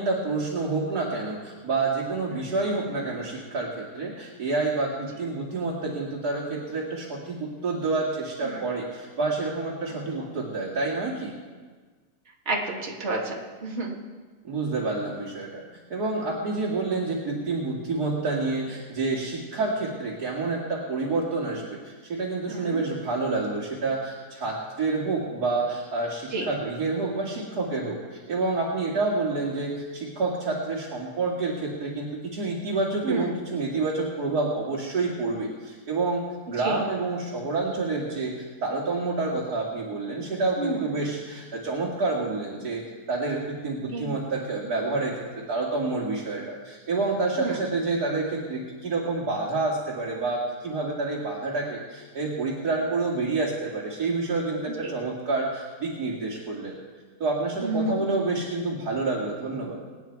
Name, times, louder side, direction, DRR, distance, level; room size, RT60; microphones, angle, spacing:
voice 1, 0.0-11.4 14.4-42.8 43.1-45.2 45.5-56.7 57.2-59.8, right 3 dB, 65° right, -5 dB, 2.6 m, -28 dB
voice 2, 12.5-14.0 22.5-22.8 26.3-26.5 33.0-33.4 36.6-36.8 40.6-41.0 43.9-44.1 47.4-47.6 54.8-54.9 57.6-58.0, right 2 dB, 40° right, -1 dB, 2.3 m, -30 dB
23.0 x 9.8 x 4.6 m, 1.4 s
omnidirectional pair, 1.8 m